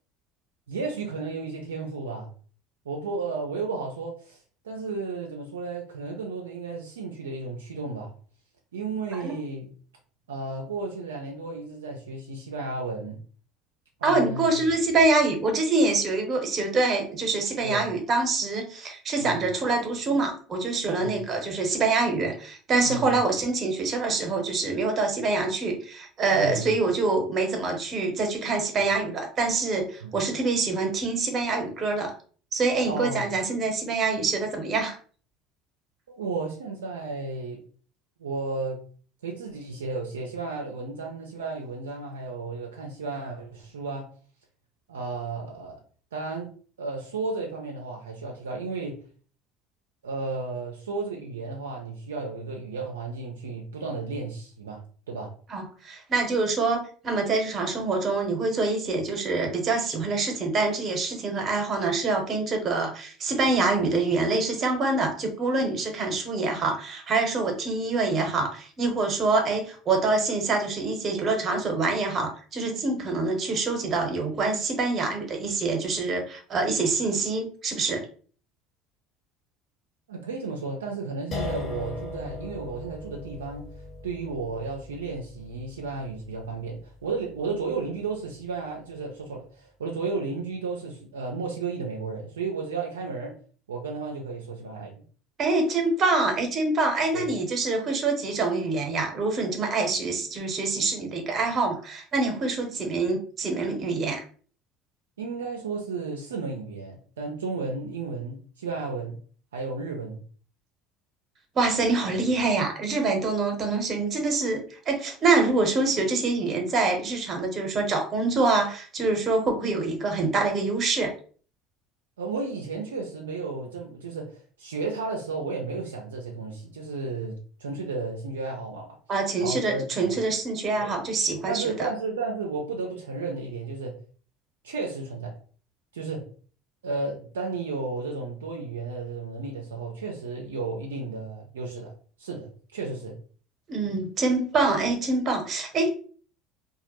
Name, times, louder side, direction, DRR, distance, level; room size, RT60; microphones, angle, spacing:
voice 1, 0.7-2.3 2.9-4.4 4.6-8.1 8.7-9.7 10.3-13.2 14.0-14.6 17.6-17.8 19.2-19.5 21.0-21.3 22.8-23.1 26.3-26.7 30.0-30.1 32.8-33.2 36.1-37.6 38.2-38.8 39.2-44.1 44.9-45.8 46.1-46.5 46.8-49.0 50.0-55.3 80.1-83.7 84.0-93.3 93.7-94.9 97.1-97.3 105.2-109.2 109.5-110.2 122.2-129.0 129.4-130.1 130.7-130.9 131.5-133.9 134.6-135.3 135.9-136.2 136.8-141.9 142.2-143.2, right 4 dB, 85° right, 1 dB, 0.4 m, -33 dB
voice 2, 14.0-32.1 32.5-35.0 55.5-78.0 95.4-104.2 111.5-121.1 129.1-131.7 143.7-145.9, right 3 dB, 40° right, 3 dB, 0.8 m, -25 dB
sound 1, 81.3-88.2, left 3 dB, 35° left, 1.0 m, -39 dB
2.2 x 2.0 x 2.9 m, 0.42 s
hypercardioid pair, 70°, 0 cm